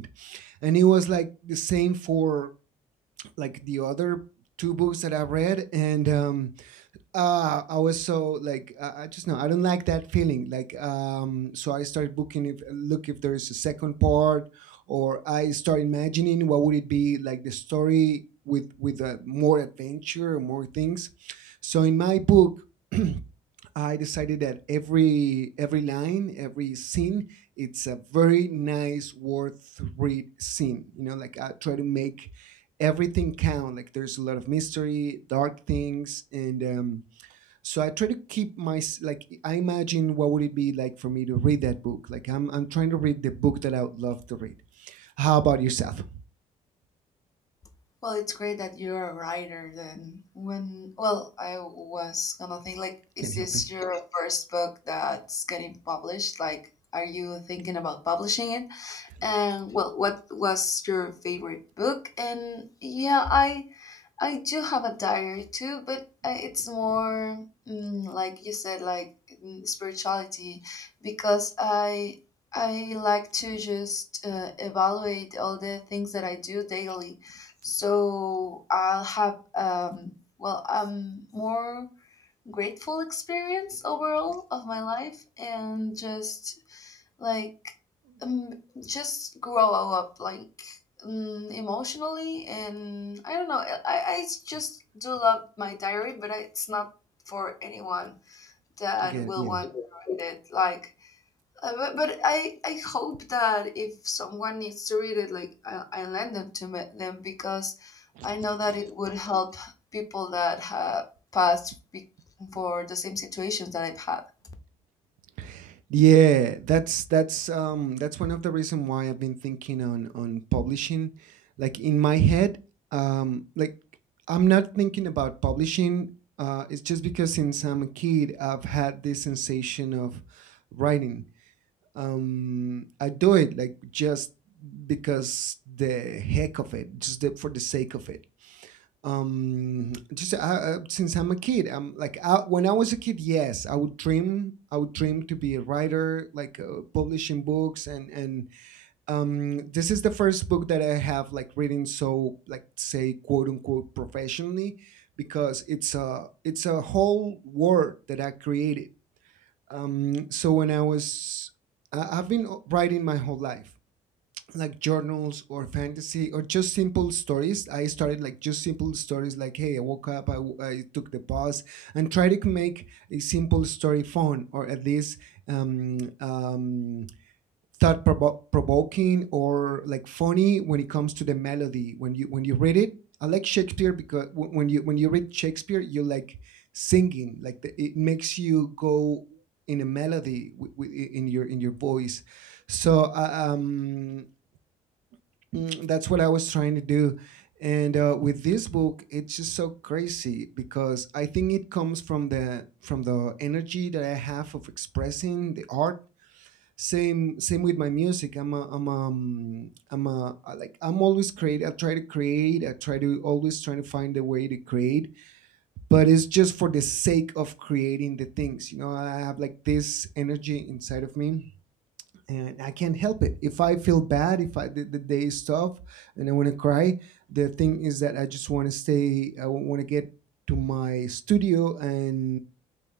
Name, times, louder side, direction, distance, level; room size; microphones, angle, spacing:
voice 1, 0.0-2.5 3.4-4.2 4.6-6.8 7.1-22.5 22.9-23.2 23.8-27.2 27.6-32.5 32.8-37.0 37.6-39.2 39.4-44.5 44.8-46.0 53.2-53.6 99.1-99.6 108.2-108.3 115.4-121.1 121.6-122.5 122.9-123.7 124.3-126.1 126.4-130.5 130.7-131.2 132.0-134.3 134.6-138.2 138.5-138.7 139.0-154.7 155.3-158.9 159.7-161.5 161.9-163.6 164.5-172.7 173.1-177.1 177.8-182.9 183.2-186.2 186.7-189.2 189.7-194.3 195.5-206.0 206.8-215.1 215.9-221.5 222.3-226.9 227.3-230.1 230.5-232.4, right 10 dB, 85° right, 0.4 m, -26 dB
voice 2, 48.0-56.6 56.9-72.2 72.5-81.9 82.5-87.7 88.2-96.9 97.3-101.1 101.6-112.1 112.4-114.2, left 4 dB, 25° left, 0.6 m, -30 dB
3.3 x 2.6 x 3.5 m
cardioid pair, 125°, 13 cm